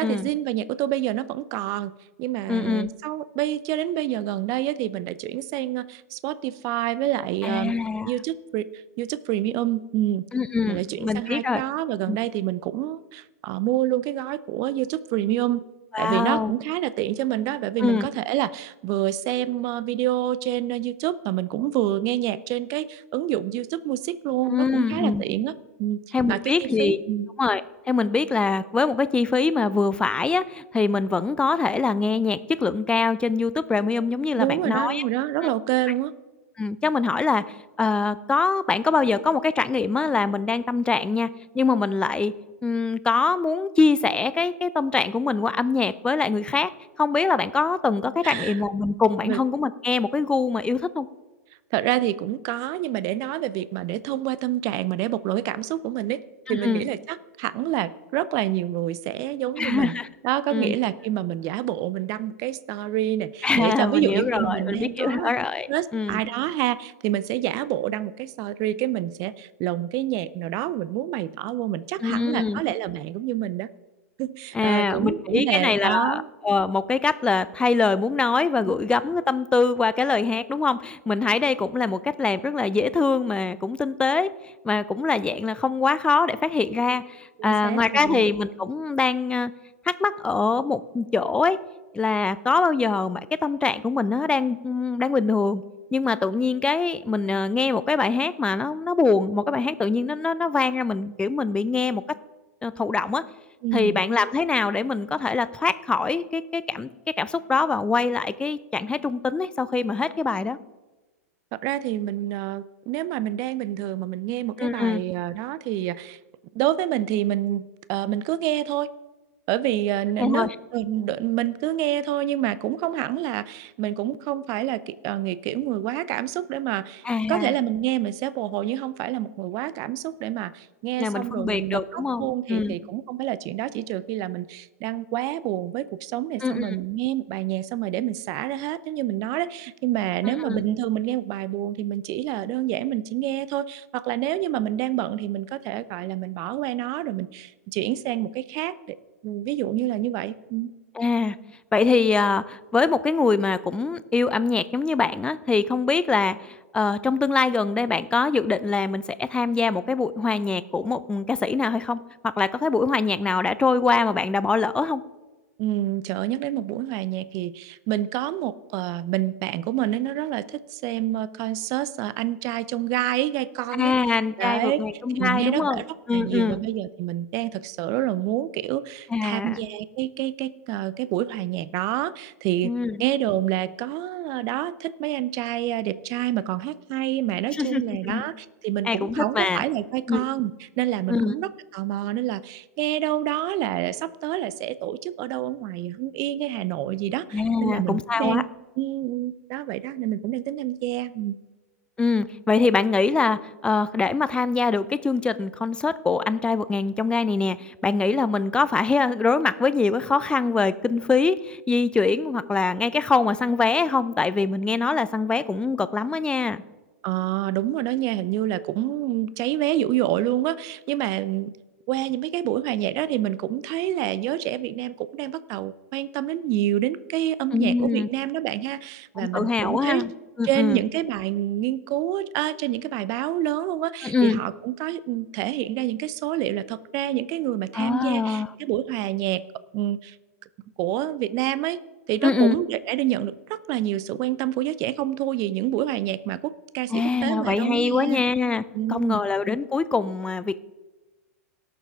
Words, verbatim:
thì Ừm. Zing và nhạc của tôi bây giờ nó vẫn còn, nhưng mà Ừm, ừm. sau bây cho đến bây giờ gần đây á thì mình đã chuyển sang, ơ, Spotify với lại, À. ờ, YouTube Pre YouTube Premium, ừm, Ừm, mình ừm, đã chuyển mình sang biết hai cái rồi. đó và gần Ừm. đây thì mình cũng, ờ, mua luôn cái gói của YouTube Premium, tại vì nó Wow! cũng khá là tiện cho mình đó, bởi vì mình Ừm. có thể là vừa xem, ơ, video trên, ơ, YouTube mà mình cũng vừa nghe nhạc trên cái ứng dụng YouTube Music luôn, nó cũng Ừm, khá là ừm. tiện á, ừm, Theo mình mà cái biết chi phí thì ừm. đúng rồi, theo mình biết là với một cái chi phí mà vừa phải á, thì mình vẫn có thể là nghe nhạc chất lượng cao trên YouTube Premium giống như là Đúng bạn rồi đó, nói đúng á. rồi đó, rất là Ừm, ô kê luôn á. bạn ừm, cho mình hỏi là, ờ, có bạn có bao giờ có một cái trải nghiệm á là mình đang tâm trạng nha, nhưng mà mình lại, ừm, có muốn chia sẻ cái cái tâm trạng của mình qua âm nhạc với lại người khác, không biết là bạn có từng có cái trải nghiệm là mình cùng bạn Mình thân của mình nghe một cái gu mà yêu thích hông? Thật ra thì cũng có, nhưng mà để nói về việc mà để thông qua tâm trạng mà để bộc lộ cái cảm xúc của mình ấy, thì Ừm, mình nghĩ ừm. là chắc hẳn là rất là nhiều người sẽ giống như mình. Đó, có Ừm. nghĩa là khi mà mình giả bộ mình đăng một cái story nè, để cho À, ví mình dụ hiểu như khi rồi, mà mình mình biết đang kiểu có đó rồi. crush Ừm. ai đó ha, thì mình sẽ giả bộ đăng một cái story, cái mình sẽ lồng cái nhạc nào đó mà mình muốn bày tỏ vô, mình chắc hẳn là Ừm. có lẽ là bạn cũng như mình đó. Ờ, À, mình cũng cũng nghĩ cái về này là, đó. ờ, một cái cách là thay lời muốn nói và gửi gắm cái tâm tư qua cái lời hát, đúng hông? Mình thấy đây cũng là một cách làm rất là dễ thương mà cũng tinh tế, mà cũng là dạng là không quá khó để phát hiện ra. Chính À, xác ngoài ra luôn. thì mình cũng đang, a, thắc mắc ở một chỗ ấy, là có bao giờ mà cái tâm trạng của mình nó đang, ưm, đang bình thường, nhưng mà tự nhiên cái mình, ờ, nghe một cái bài hát mà nó nó buồn, một cái bài hát tự nhiên nó nó nó vang ra mình, kiểu, mình bị nghe một cách, ơ, thụ động á, thì Ừm. bạn làm thế nào để mình có thể là thoát khỏi cái cái cảm cái cảm xúc đó và quay lại cái trạng thái trung tính ấy, sau khi mà hết cái bài đó? Thật ra thì mình, ờ, nếu mà mình đang bình thường mà mình nghe một cái Ừm, ừm. bài, ờ, đó thì, ờ, đối với mình thì mình, ờ, mình cứ nghe thôi. Bởi vì, ờ, Nghe n nếu thôi. mình đ mình cứ nghe thôi nhưng mà cũng không hẳn là mình cũng không phải là, kiểu, ờ, người kiểu người quá cảm xúc để mà có thể là À. mình nghe mình sẽ bồi hồi nhưng hông phải là một người quá cảm xúc để mà nghe Là mình xong phân rồi biệt mình bật được, đúng khóc hông? luôn thì Ừm. thì cũng không phải là chuyện đó, chỉ trừ khi là mình đang quá buồn với cuộc sống này, Ừm, xong rồi ừm. mình nghe một bài nhạc xong rồi để mình xả ra hết giống như mình nói đấy. Nhưng mà Ừm, nếu mà ừm. bình thường mình nghe một bài buồn thì mình chỉ là đơn giản mình chỉ nghe thôi, hoặc là nếu như mà mình đang bận thì mình có thể, gọi là, mình bỏ qua nó rồi mình chuyển sang một cái khác để ừm, ví dụ như là như vậy. Ừm. À, vậy thì, ờ, với một cái người mà cũng yêu âm nhạc giống như bạn á, thì không biết là, ờ, trong tương lai gần đây bạn có dự định là mình sẽ tham gia một cái buổi hòa nhạc của một, ừm, ca sĩ nào hay không? Hoặc là có cái buổi hòa nhạc nào đã trôi qua mà bạn đã bỏ lỡ hông? Ừm, trời ơi, nhắc đến một buổi hòa nhạc thì mình có một, ờ, mình bạn của mình á, nó rất là thích xem, ơ, concert, ờ, Anh Trai Chông Gai ấy, Gai Con ấy. À, Anh Trai Vượt Đấy, Ngàn Chông thì mình Gai, nghe đúng nó hông? kể rất là Ừm, nhiều và ừm. bây giờ thì mình đang thực sự rất là muốn, kiểu, tham À. gia cái cái cái, ờ, cái buổi hòa nhạc đó. Thì Ừm. nghe đồn là có đó, thích mấy anh trai, a, đẹp trai mà còn hát hay, mà nói chung là đó, thì mình Ai cũng cũng thích hổng có mà. phải là Gai Ừm. Con, nên là mình Ừm. cũng rất là tò mò, nên là nghe đâu đó là sắp tới là sẽ tổ chức ở đâu ở ngoài Hưng Yên hay Hà Nội gì đó, nên là À, mình cũng cũng xa đang quá. ừm, ừm, đó, vậy đó, nên mình cũng đang tính tham gia. Ừm. Ừm, vậy thì bạn nghĩ là, ờ, để mà tham gia được cái chương trình concert của Anh Trai Vượt Ngàn Chông Gai này nè, bạn nghĩ là mình có phải, a, đối mặt với nhiều cái khó khăn về kinh phí, di chuyển hoặc là ngay cái khâu mà săn vé hay hông? Tại vì mình nghe nói là săn vé cũng cực lắm á nha. Ờ, đúng rồi đó nha, hình như là cũng cháy vé dữ dội luôn á. Nhưng mà qua những mấy cái buổi hòa nhạc đó thì mình cũng thấy là giới trẻ Việt Nam cũng đang bắt đầu quan tâm đến nhiều đến cái âm nhạc của Việt Ừm. Nam đó bạn ha. Cũng Và tự mình hào cũng quá thấy ha. Ừm, trên ừm. những cái bài nghiên cứu á, ơ, trên những cái bài báo lớn luôn á, Ừm, thì ừm. họ cũng có, ừm, thể hiện ra những cái số liệu là thật ra những cái người mà tham gia À. cái buổi hòa nhạc, ừm, c của Việt Nam ấy, thì nó Ừm, ừm. cũng đã đã được nhận được rất là nhiều sự quan tâm của giới trẻ, không thua gì những buổi hòa nhạc mà quốc ca sĩ quốc À, tế về vậy đâu á hay quá nha. nha. Không Ừm. ngờ là đến cuối cùng mà Việt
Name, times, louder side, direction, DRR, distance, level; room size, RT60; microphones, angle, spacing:
voice 1, 0.0-1.9 2.2-7.8 8.0-10.2 10.7-15.6 16.0-25.5 25.8-27.3 34.4-36.1 48.2-48.6 49.2-49.4 51.7-56.2 56.5-60.0 60.2-65.3 65.7-73.7 74.2-76.3 78.7-78.8 87.4-88.2 103.6-104.0 111.5-116.2 116.5-118.9 119.5-149.0 149.2-150.7 165.6-174.8 175.2-175.8 176.1-182.7 183.0-198.5 198.8-201.4 217.0-221.5 221.9-230.0 230.4-239.4 239.7-240.2 240.8-241.8 242.1-248.2 248.7-249.2, right 14 dB, 40° right, 17 dB, 0.5 m, -27 dB
voice 2, 2.5-2.9 7.4-8.1 10.3-11.6 12.1-12.2 15.9-16.5 17.8-18.1 24.5-25.2 26.1-27.0 27.4-35.1 35.4-35.5 36.6-37.5 37.8-41.3 41.5-42.3 42.6-46.7 47.0-51.1 56.5-56.8 59.6-60.1 60.5-60.8 63.4-65.7 65.9-66.2 72.0-72.6 74.5-84.3 84.6-89.5 89.8-91.6 91.9-95.6 95.9-102.0 102.6-103.2 103.7-110.6 114.6-115.0 120.2-120.5 127.0-127.5 131.0-132.7 136.4-136.8 140.2-140.6 151.0-151.4 151.7-165.0 173.7-175.8 176.1-176.6 179.1-179.6 182.6-183.0 187.5-188.2 188.8-189.6 190.1-190.2 191.1-191.3 197.3-198.4 202.0-216.6 227.5-228.1 229.2-230.1 230.4-230.8 234.0-234.4 237.7-238.5 242.2-242.6 246.9-248.6 248.9-250.6, left 4 dB, 10° left, 15 dB, 0.5 m, -23 dB
18.0 x 6.8 x 3.5 m, 1.2 s
figure-of-eight pair, 100°, 8 cm